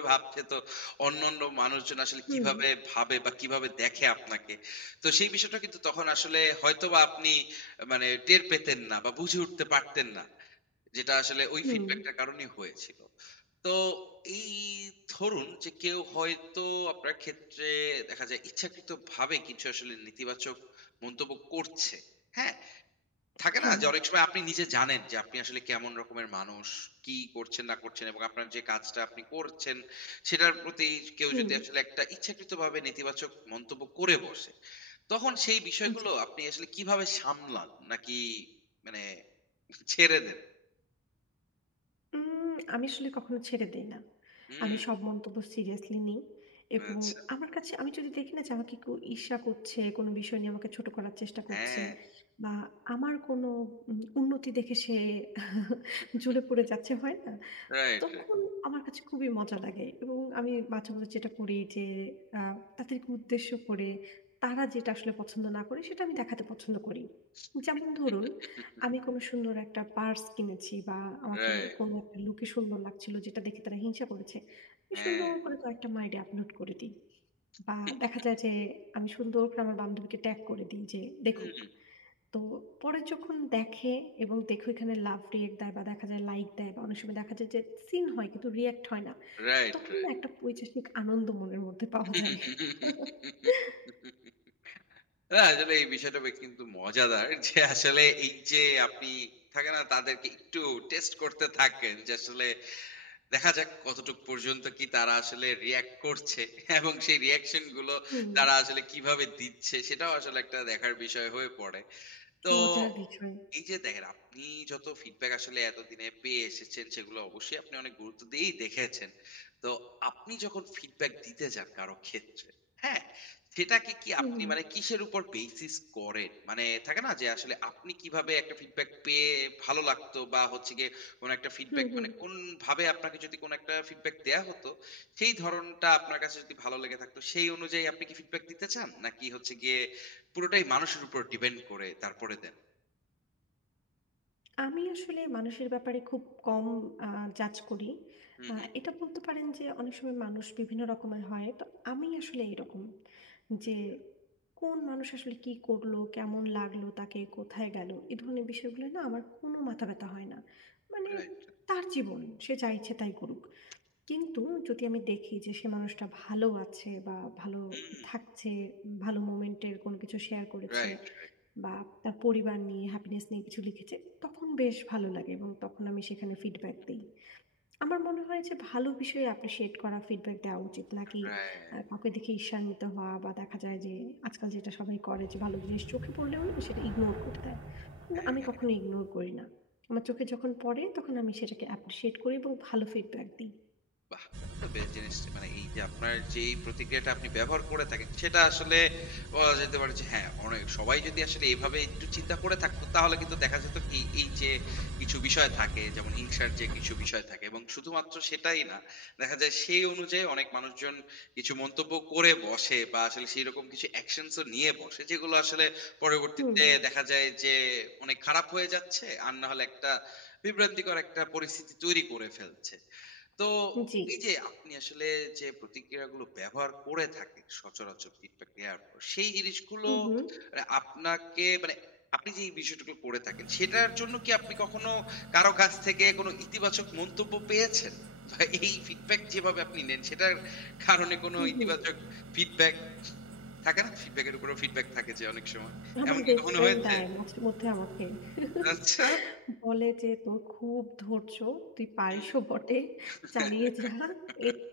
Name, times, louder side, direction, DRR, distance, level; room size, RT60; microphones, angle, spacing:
voice 1, 0.0-10.5 10.9-11.8 12.2-12.9 13.2-13.4 13.6-14.0 14.2-22.0 22.3-22.8 23.4-29.1 29.3-38.4 38.8-39.2 39.9-40.3 44.5-44.8 46.8-47.1 51.5-51.9 57.7-58.2 67.4-67.5 71.3-71.7 74.9-75.3 89.4-90.0 92.1-92.9 94.6-94.7 95.3-99.3 99.5-112.9 113.5-115.7 116.0-122.2 122.8-138.4 138.7-142.5 148.4-148.7 161.1-161.3 167.7-168.1 170.7-171.3 181.2-181.7 188.2-188.3 194.1-194.3 194.6-216.3 216.6-223.7 224.1-228.1 228.6-230.1 230.5-231.7 232.2-237.9 238.3-241.9 242.3-242.7 243.0-243.1 243.6-247.0 248.6-249.2 252.1-252.2 253.4-253.5, left 4 dB, 45° left, 9 dB, 1.3 m, -31 dB
voice 2, 2.3-2.6 11.6-12.0 23.6-23.9 31.3-31.6 35.9-36.0 42.1-46.3 46.5-52.1 52.4-57.7 58.0-67.1 67.5-76.9 77.7-81.5 81.8-92.5 92.8-93.1 93.4-93.8 108.1-108.5 112.5-113.4 124.2-124.6 131.7-132.1 144.6-151.5 151.8-154.0 154.6-161.3 161.7-163.8 164.1-171.3 171.6-177.4 177.8-189.5 189.9-193.5 216.4-216.7 223.7-224.1 229.9-230.3 241.4-241.7 245.9-248.7 249.0-249.3 249.6-254.6, left 2 dB, 70° left, 7 dB, 1.9 m, -35 dB
sound 1, 185.2-189.1, right 1 dB, 25° right, 7.0 m, -44 dB
sound 2, 194.3-207.1, right 1 dB, 65° right, 1.6 m, -39 dB
sound 3, 233.3-248.9, right 2 dB, 80° right, 1.2 m, -47 dB
24.0 x 23.0 x 8.5 m, 0.76 s
head